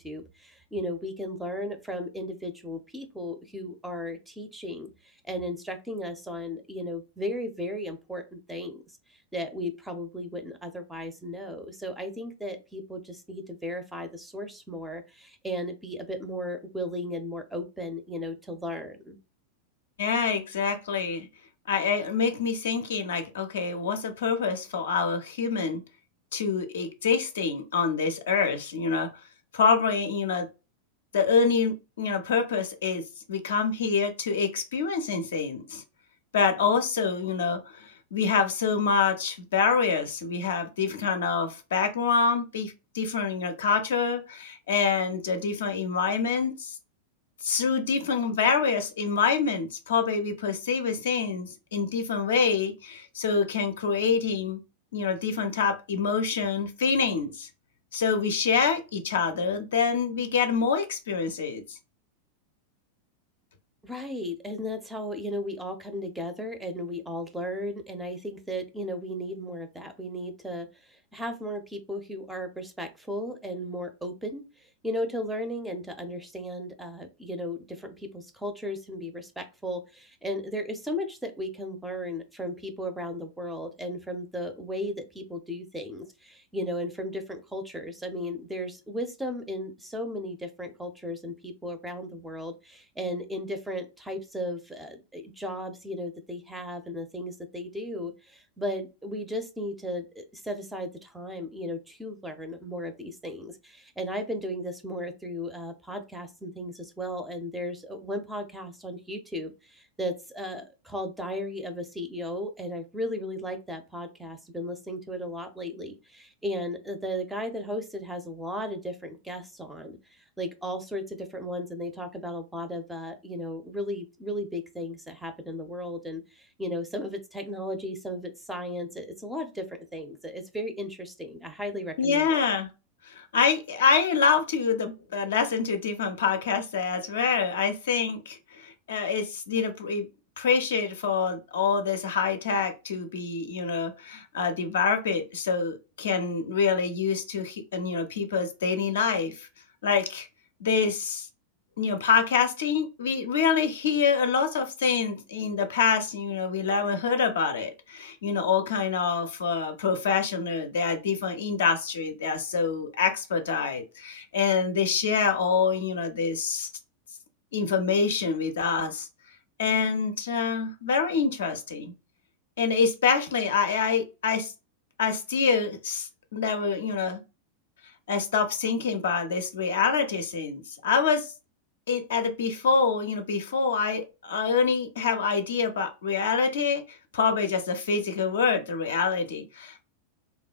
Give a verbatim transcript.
YouTube. You know, we can learn from individual people who are teaching and instructing us on, you know, very, very important things that we probably wouldn't otherwise know. So I think that people just need to verify the source more and be a bit more willing and more open, you know, to learn. Yeah, exactly. I, I make me thinking like, okay, what's the purpose for our human to existing on this earth? You know, probably, you know, the only, you know, purpose is we come here to experiencing things, but also, you know, we have so much barriers. We have different kind of background, be- different, you know, culture, and uh, different environments. Through different various environments, probably we perceive things in different way, so can creating, you know, different type emotion feelings. So we share each other, then we get more experiences. Right. And that's how, you know, we all come together and we all learn. And I think that, you know, we need more of that. We need to have more people who are respectful and more open, you know, to learning and to understand, uh, you know, different people's cultures and be respectful. And there is so much that we can learn from people around the world and from the way that people do things, you know, and from different cultures. I mean, there's wisdom in so many different cultures and people around the world and in different types of uh, jobs, you know, that they have and the things that they do. But we just need to uh, set aside the time, you know, to learn more of these things. And I've been doing this more through uh, podcasts and things as well. And there's uh, one podcast on YouTube that's uh, called Diary of a C E O. And I really, really like that podcast. I've been listening to it a lot lately. And the, the guy that hosted has a lot of different guests on, like all sorts of different ones. And they talk about a lot of, uh, you know, really, really big things that happen in the world. And, you know, some of it's technology, some of it's science. It- It's a lot of different things. It's very interesting. I highly recommend it. Yeah. I I love to the uh, listen to different podcasts as well. I think uh, it's, you know, pre- appreciate for all this high tech to be, you know, uh, developed so can really use to he- uh, you know, people's daily life. Like this, you know, podcasting, we really hear a lot of things in the past, you know, we never heard about it. You know, all kind of uh, professional, there are different industry, they are so expertise, and they share all, you know, this information with us, and uh, very interesting. And especially I I I s- I still s- never, you know, I stopped thinking about this reality things. I was it at the before, you know, before I I only have idea about reality, probably just a physical word, the reality.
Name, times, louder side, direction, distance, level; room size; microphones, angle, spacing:
voice 1, 0.0-8.8 9.3-19.2 63.8-132.4, left 1 dB, 5° right, 0.4 m, -35 dB
voice 2, 20.0-21.3 21.7-25.8 26.3-29.1 29.5-30.5 31.1-35.8 36.3-46.8 47.4-54.6 54.9-57.5 57.9-61.8 132.0-132.7 133.1-140.1 140.4-149.5 149.8-150.3 150.6-151.3 151.8-166.7 167.5-169.1 169.6-171.9 172.6-174.5 175.0-177.2 178.1-181.3 181.9-189.8, left 5 dB, 60° left, 0.4 m, -26 dB
2.6 x 2.2 x 2.3 m
figure-of-eight pair, 90°, 0 cm